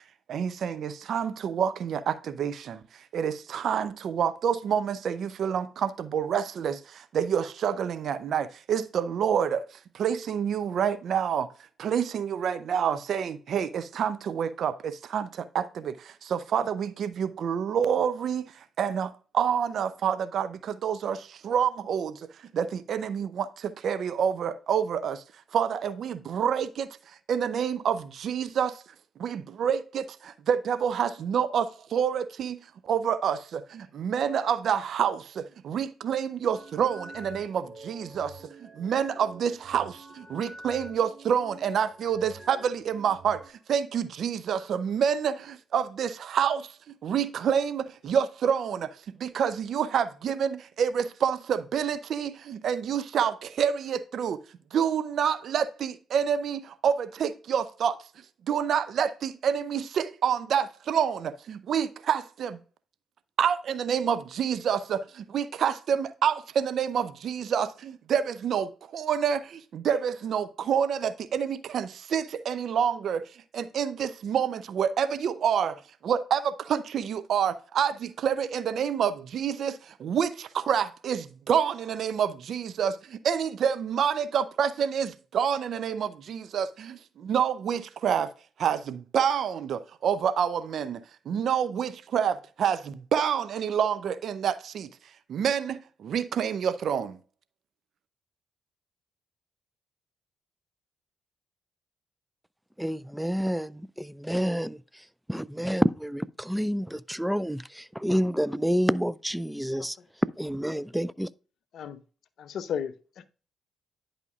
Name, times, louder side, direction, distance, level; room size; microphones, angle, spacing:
voice 1, 0.3-11.5 11.8-25.2 25.5-28.8 29.2-32.6 32.8-46.8 47.0-54.4 54.7-58.0 58.5-62.6 63.4-73.2 73.5-88.3 88.6-91.0 91.3-94.9 95.3-97.2, right 8 dB, 60° right, 0.5 m, -28 dB
sound 1, 36.5-43.5, right 2 dB, 20° right, 3.3 m, -47 dB
voice 2, 102.8-104.8 105.3-110.0 110.4-111.3, equal, 5° right, 0.4 m, -28 dB
voice 3, 112.4-113.3, left 8 dB, 60° left, 0.5 m, -34 dB
10.5 x 5.1 x 2.4 m
hypercardioid pair, 40°, 0 cm